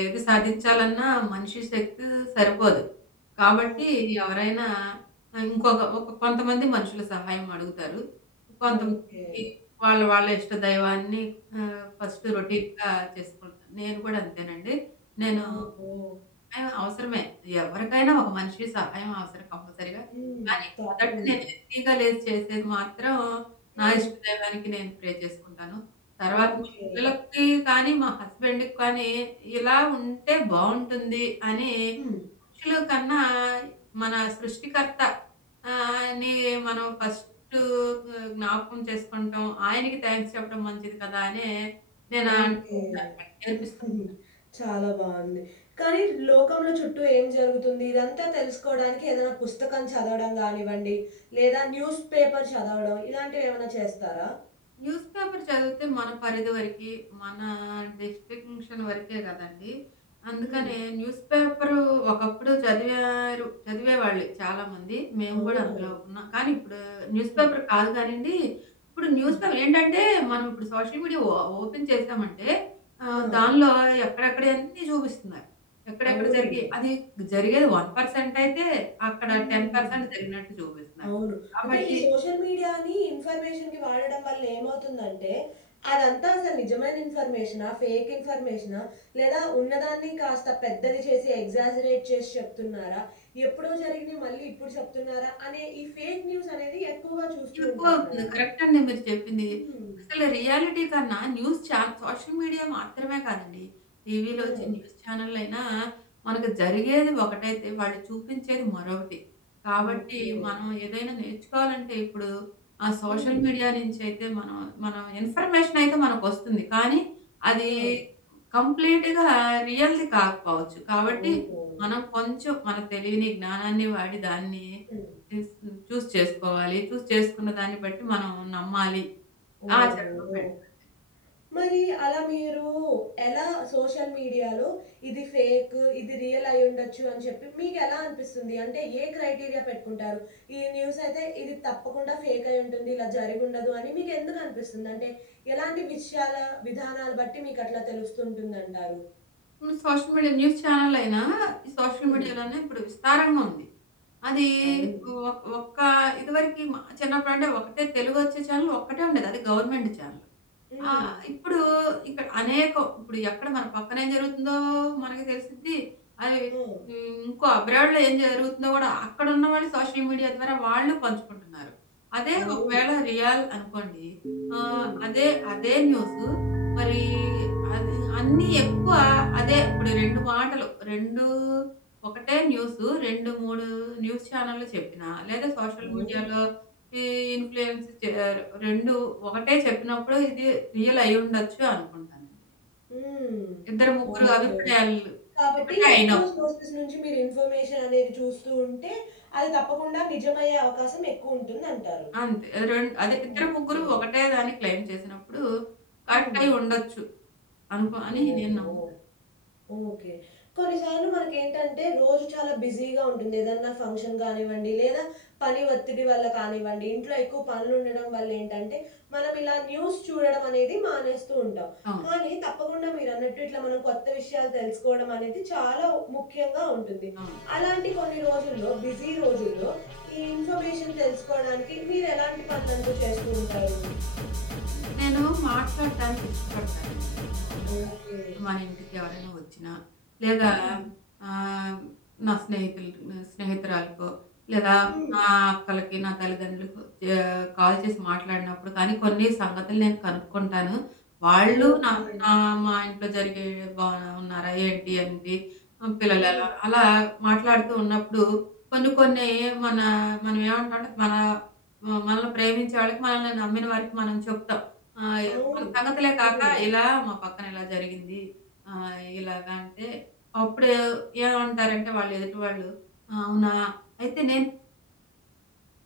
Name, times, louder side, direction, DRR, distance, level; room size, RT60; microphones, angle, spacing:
voice 1, 0.0-2.8 3.4-5.0 5.3-8.0 8.6-8.9 9.3-9.5 9.8-14.8 15.2-15.6 16.5-20.0 20.5-21.4 21.7-23.4 23.8-25.8 26.2-26.5 26.9-31.9 32.6-35.1 35.6-37.2 37.5-41.7 42.1-43.0 43.4-43.9 54.8-59.8 60.2-68.5 69.0-72.6 73.0-75.4 76.0-81.1 81.5-82.0 97.5-99.6 100.1-103.7 104.1-105.9 106.2-109.0 109.6-112.4 112.8-117.0 117.4-118.0 118.5-121.4 121.8-124.8 125.3-129.0 129.7-130.0 130.3-130.4 149.6-153.6 154.2-160.2 160.8-165.8 166.2-166.5 166.9-171.6 172.1-174.1 174.5-176.4 176.7-181.6 182.0-186.5 186.9-192.3 193.7-195.1 195.8-196.2 202.1-205.6 206.1-207.0 207.7-208.8 221.8-222.0 227.2-227.4 234.6-237.9 238.4-239.8 240.2-240.8 241.2-241.9 242.2-244.1 244.5-250.8 251.2-255.4 255.8-258.4 258.7-261.4 261.8-264.6 265.0-268.3 268.7-270.0 270.3-272.7 273.1-273.7 274.0-274.4, left 1 dB, 65° left, 1 dB, 0.9 m, -25 dB
voice 2, 8.7-9.4 12.3-12.4 15.3-16.2 20.1-21.4 23.8-24.1 26.3-27.0 31.9-32.2 42.3-43.2 43.5-44.1 44.5-51.0 51.3-54.3 60.4-60.7 65.3-66.0 67.3-67.4 69.1-69.4 73.1-73.4 76.1-76.7 79.3-80.0 81.0-81.4 81.6-85.5 85.8-88.9 89.1-93.0 93.3-98.3 99.5-100.0 104.4-104.7 109.8-110.6 113.1-113.4 117.7-117.9 121.1-121.8 124.9-125.2 129.6-130.5 131.5-134.7 135.0-140.2 140.5-145.1 145.4-149.0 152.0-152.3 154.6-155.0 160.7-161.2 166.5-166.8 172.3-172.8 174.7-175.0 185.8-186.3 192.9-193.6 194.0-194.7 195.4-202.1 203.3-203.4 203.7-203.9 206.1-206.5 208.1-208.9 209.7-210.2 210.6-218.8 219.1-221.7 222.0-227.1 227.5-229.8 230.1-233.9 237.6-238.4 240.5-240.8 244.9-245.2 251.5-252.2 256.2-256.5 265.3-265.7 266.2-266.6, left 1 dB, 50° left, -2 dB, 1.2 m, -28 dB
sound 1, 174.2-180.3, equal, ahead, 0.3 m, -28 dB
sound 2, 227.2-239.3, right 1 dB, 20° left, 0.9 m, -35 dB
3.0 x 2.7 x 2.6 m, 0.41 s
head